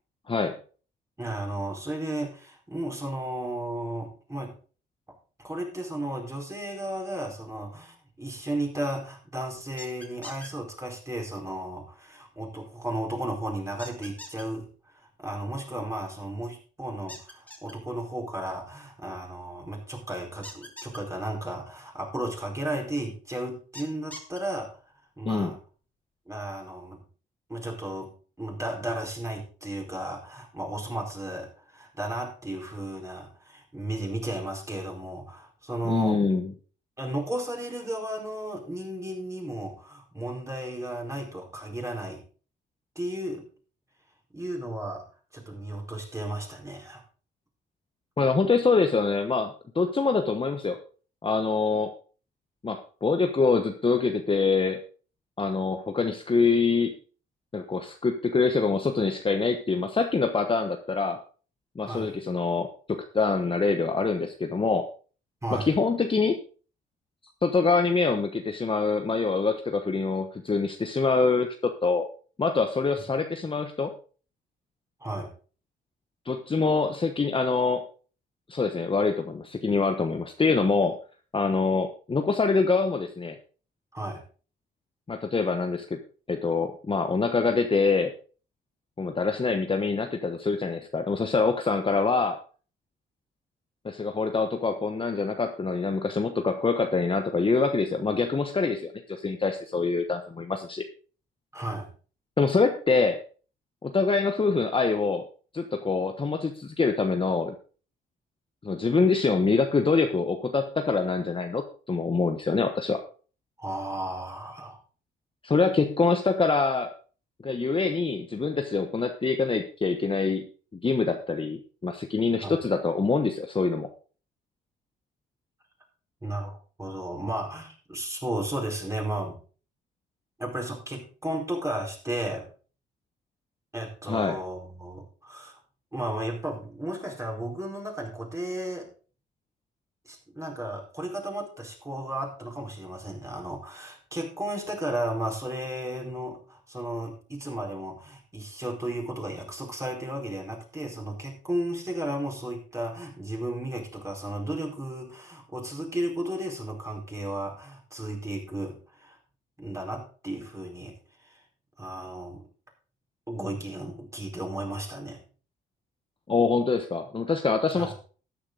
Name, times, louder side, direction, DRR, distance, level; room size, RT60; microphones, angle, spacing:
voice 1, 1.2-4.5 5.4-24.8 25.2-25.6 26.3-27.0 27.5-36.2 37.0-42.2 42.9-43.4 44.3-45.0 45.3-47.0 61.8-62.1 65.4-65.7 75.0-75.3 83.9-84.2 101.5-101.9 113.6-114.8 122.4-122.6 126.2-129.4 130.4-132.5 133.7-135.6 135.9-138.9 140.0-159.2 159.6-160.9 161.2-161.4 161.8-162.5 163.3-165.2 167.7-167.9, right 1 dB, 15° right, 1 dB, 4.7 m, -34 dB
sound 1, 9.8-10.5 13.8-14.4 17.1-17.7 20.4-21.0 23.7-24.4, left 1 dB, 5° left, 3.2 m, -41 dB
voice 2, 35.8-36.5 48.2-50.8 51.2-51.9 52.6-54.8 55.4-56.9 57.5-61.2 61.7-64.9 65.5-66.4 67.4-72.1 72.4-73.9 76.2-77.8 78.5-81.0 81.3-83.4 85.1-86.0 86.3-88.1 89.0-92.4 93.8-100.8 102.4-103.2 103.8-105.2 105.5-107.5 108.6-113.0 115.4-116.9 117.4-120.4 120.8-123.9 134.1-134.4 166.3-167.9, left 4 dB, 25° left, 6 dB, 1.1 m, -25 dB
13.5 x 9.7 x 4.0 m, 0.38 s
cardioid pair, 90°, 20 cm